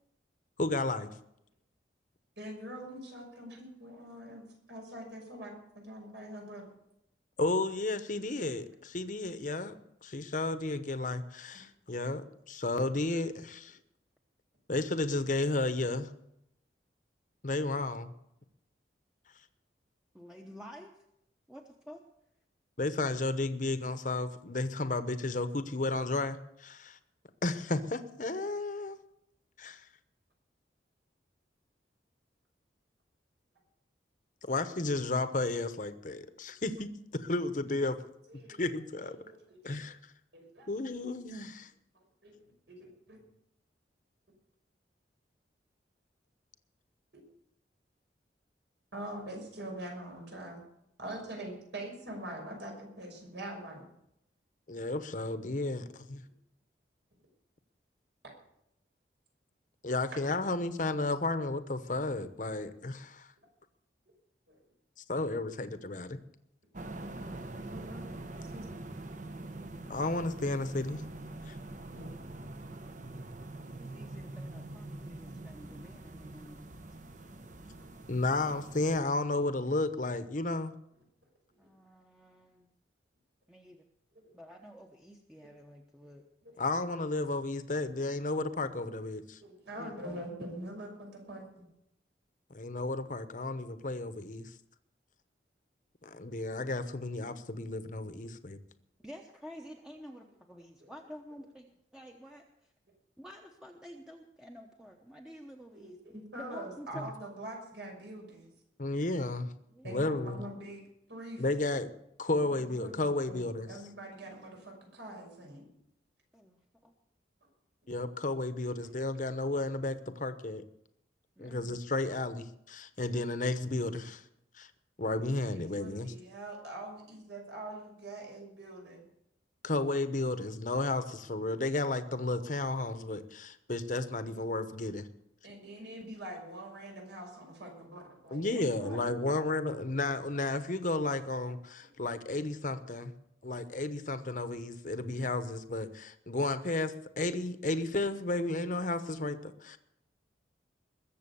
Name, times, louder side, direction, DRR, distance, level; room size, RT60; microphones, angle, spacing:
voice 1, 0.6-1.1 7.4-9.8 10.0-13.8 14.7-16.1 17.4-18.1 22.8-27.0 27.4-29.0 29.6-29.9 34.4-38.0 38.6-39.1 39.6-40.0 40.7-41.7 54.7-56.2 59.8-63.3 65.1-66.2 69.9-71.0 71.5-71.6 78.1-80.7 86.6-89.4 92.5-94.5 96.0-98.6 106.9-107.1 108.8-109.5 109.8-110.4 111.4-111.9 112.2-113.7 117.9-120.6 121.4-124.2 124.6-124.7 125.0-126.1 129.6-135.1 138.3-143.1 143.4-149.8, left 2 dB, 45° left, 11 dB, 1.0 m, -33 dB
voice 2, 2.4-6.7 38.3-38.6 39.0-39.9 40.3-41.1 42.2-42.3 42.7-43.2 48.9-50.6 51.0-53.9 64.5-64.6 67.6-68.8 71.9-72.0 81.6-81.7 84.1-84.3 89.4-91.6 98.2-98.3 100.8-100.9 105.7-108.5 109.8-110.8 111.1-111.4 112.5-115.7 125.5-129.0 135.4-138.4 138.8-139.0, right 1 dB, 80° right, 0 dB, 6.1 m, -44 dB
voice 3, 20.1-21.0 21.5-22.0 73.8-76.7 81.6-82.7 83.5-83.9 84.3-86.2 89.8-90.3 96.0-96.2 99.0-102.7 103.2-107.1 109.7-110.1 116.3-116.9 121.4-121.8 138.5-139.6, equal, 5° right, 1 dB, 0.9 m, -50 dB
sound 1, 66.7-79.0, right 2 dB, 45° right, 0.9 m, -44 dB
21.5 x 7.5 x 6.9 m, 0.78 s
head